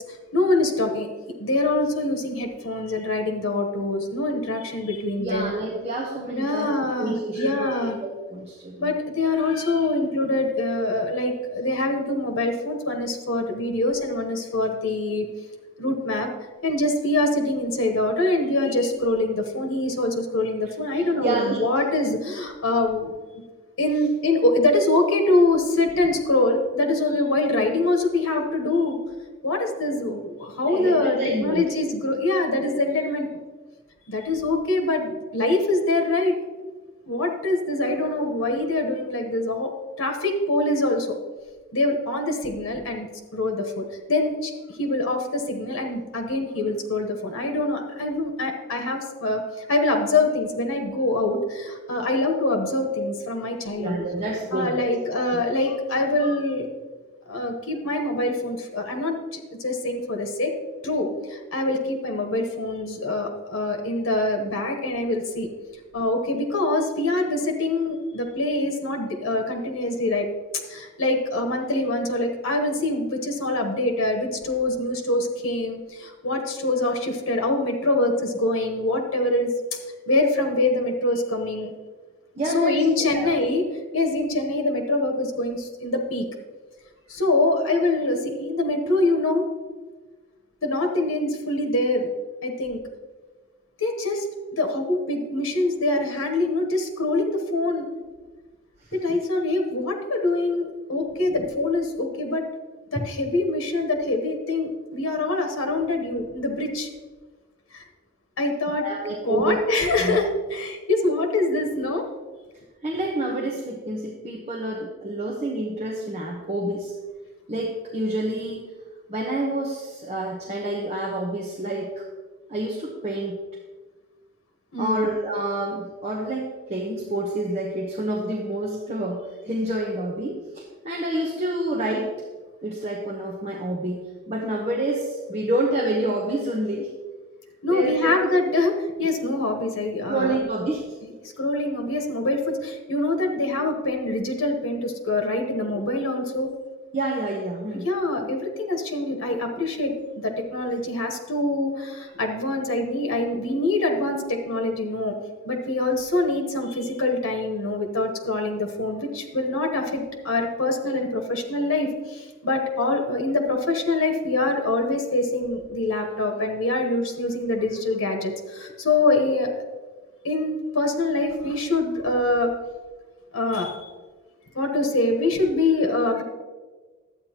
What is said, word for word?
No one is talking. They are also using headphones and riding the autos. No interaction between Yeah, them. like we have so many types of tools Yeah, which we use yeah. like headphones too. But they are also included, uh, like they have two mobile phones. One is for videos and one is for the route map. And just we are sitting inside the auto and we are just scrolling the phone. He is also scrolling the phone. I don't know Yeah, what is, uh, in in that is okay to sit and scroll. That is okay. While riding also we have to do. What is this? How like the entertainment. technology is grow? Yeah, that is entertainment. That is okay, but life is there, right? What is this? I don't know why they are doing like this. Oh, traffic police also, they will on the signal and scroll the phone, then ch- he will off the signal and again he will scroll the phone. I don't know. I will- i, I have uh, I will observe things when I go out. uh, I love to observe things from my Yeah, childhood. that- that's uh, good. like uh, like I will uh, keep my mobile phones. uh, I'm not j- just saying for the sake. True, I will keep my mobile phones uh, uh, in the bag and I will see. Uh, okay, because we are visiting the place not uh, continuously, right? Like uh, monthly once, or like I will see which is all updated, which stores, new stores came, what stores are shifted, how metro works is going, whatever is where from where the metro is coming. Yeah, So in that's yeah. Chennai, yes, in Chennai, the metro work is going s- in the peak. So I will see in the metro, you know, the North Indians fully there. I think they just the how big missions they are handling, no, just scrolling the phone. The guys on, hey, what you're doing? Okay, that phone is okay, but that heavy mission, that heavy thing, we are all surrounded you in the bridge. I thought, Yeah, like what? overthinking. Yes, what is this? No. And like nowadays, we can see people are losing interest in our hobbies. Like usually, when I was a child, I, I have hobbies like I used to paint or Mm. um, or like playing sports is like it's one of the most uh, enjoying hobby. And I used to write. It's like one of my hobby. But nowadays, we don't have any hobbies only. No, We are we just have that. Uh, yes, no hobbies. I uh, scrolling hobby. scrolling. Yes, mobile phones. You know that they have a pen, digital pen to sc- write in the mobile also. Yeah, yeah, yeah. Hmm. Yeah, everything has changed. I appreciate the technology has to advance. I need I We need advanced technology, no, but we also need some physical time, no, without scrolling the phone, which will not affect our personal and professional life. But all in the professional life we are always facing the laptop and we are use, using the digital gadgets. So uh, in personal life we should uh, uh, what to say, we should be uh,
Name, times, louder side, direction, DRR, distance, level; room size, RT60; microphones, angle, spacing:
voice 1, 0.3-1.1 1.4-5.5 6.3-8.0 8.8-15.2 15.8-16.3 16.6-23.1 23.8-29.0 29.4-33.3 34.1-36.3 37.0-39.7 40.0-41.2 41.7-43.1 43.3-44.5 44.8-53.9 54.5-56.7 57.3-60.5 60.8-65.5 65.9-70.3 70.7-79.8 80.1-81.7 82.5-83.6 83.9-86.3 87.1-89.5 90.6-92.1 92.4-92.8 93.8-94.3 94.6-97.9 98.9-102.4 102.9-106.9 107.7-107.8 108.4-108.9 109.2-112.1 124.7-125.1 137.6-140.4 141.4-146.5 147.8-155.1 155.4-169.5 170.2-172.5 173.3-173.9 174.5-176.2, left 2 dB, 90° left, 4 dB, 1.1 m, -24 dB
voice 2, 5.2-6.7 7.0-7.7 8.0-8.9 20.9-21.6 22.7-22.8 30.7-31.6 53.7-54.9 55.2-55.4 82.3-82.8 83.1-83.3 98.8-99.2 102.9-103.0 108.8-109.6 110.0-110.2 112.8-116.9 117.5-118.7 119.1-122.0 122.5-123.4 124.8-132.1 132.6-136.9 137.7-138.2 140.1-140.9 146.9-147.9, right 1 dB, 30° right, -3 dB, 1.0 m, -28 dB
11.5 x 8.5 x 2.9 m, 1.3 s
head